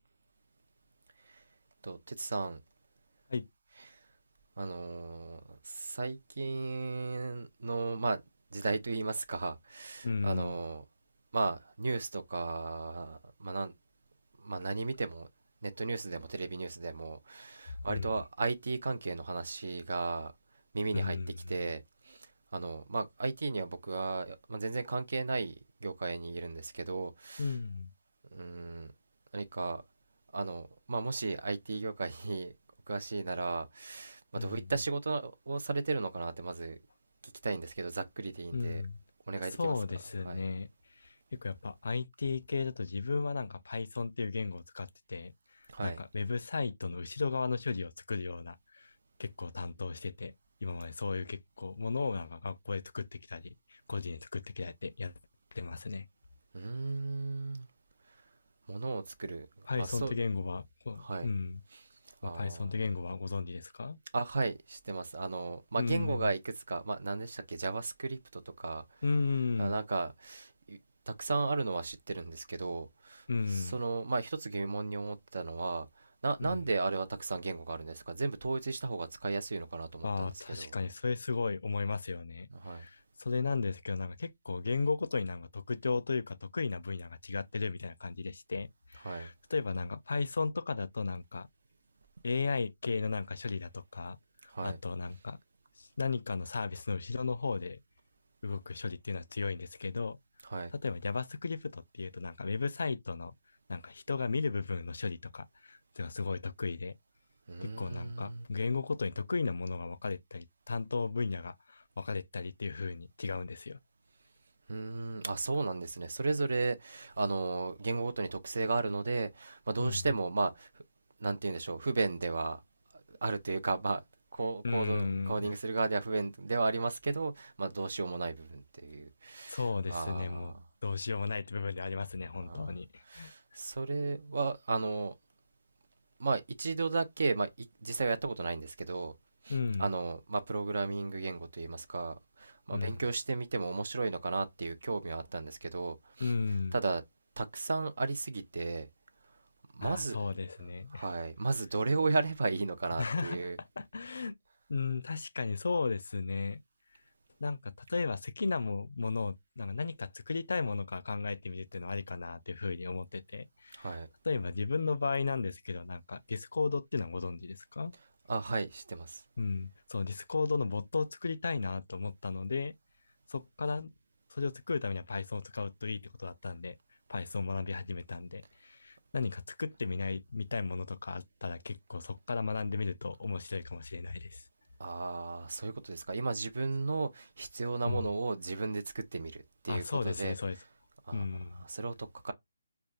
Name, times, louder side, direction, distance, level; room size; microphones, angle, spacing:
voice 1, 1.8-2.6 4.6-8.2 8.5-10.8 11.3-13.7 14.4-15.3 15.6-20.3 20.7-21.2 21.5-22.3 22.5-25.5 25.8-27.5 28.3-28.9 29.3-29.8 30.3-32.5 32.9-36.8 37.4-38.8 39.3-39.7 40.2-40.4 45.7-46.0 56.5-57.7 58.7-60.2 61.0-61.3 62.2-62.7 64.1-68.8 69.6-70.8 71.1-80.7 82.6-82.9 89.0-89.3 94.5-94.8 100.5-100.7 107.5-108.4 114.7-120.8 121.2-122.6 123.1-124.0 124.3-130.6 132.4-132.7 133.1-135.1 136.2-139.1 139.4-146.3 146.7-147.0 147.4-148.9 149.7-150.3 150.6-153.6 163.7-164.1 168.3-169.2 184.8-190.4 191.1-191.3 191.7-192.3, right 3 dB, 60° right, 0.6 m, -34 dB
voice 2, 10.0-10.6 17.9-18.1 20.9-21.3 27.4-27.9 34.3-34.7 38.5-39.0 39.3-40.7 41.0-45.3 45.6-48.9 49.2-50.3 50.6-55.1 55.5-56.1 59.7-61.6 62.2-64.0 65.8-66.3 69.0-69.8 73.3-73.8 76.4-76.6 80.0-91.5 92.2-94.2 94.6-95.4 95.8-97.8 98.4-100.2 100.7-103.3 103.7-106.9 107.6-113.8 119.8-120.0 124.6-125.5 129.5-130.5 130.8-133.3 139.5-139.9 142.7-143.0 146.2-146.8 149.8-151.1 153.0-153.4 153.8-154.3 154.7-156.6 157.4-164.0 164.2-167.9 169.4-172.7 173.3-173.9 174.3-176.7 177.1-184.4 187.9-188.1 189.7-190.6 191.1-191.6, left 4 dB, 70° left, 0.4 m, -35 dB
5.0 x 2.3 x 2.3 m
hypercardioid pair, 170°, 0 cm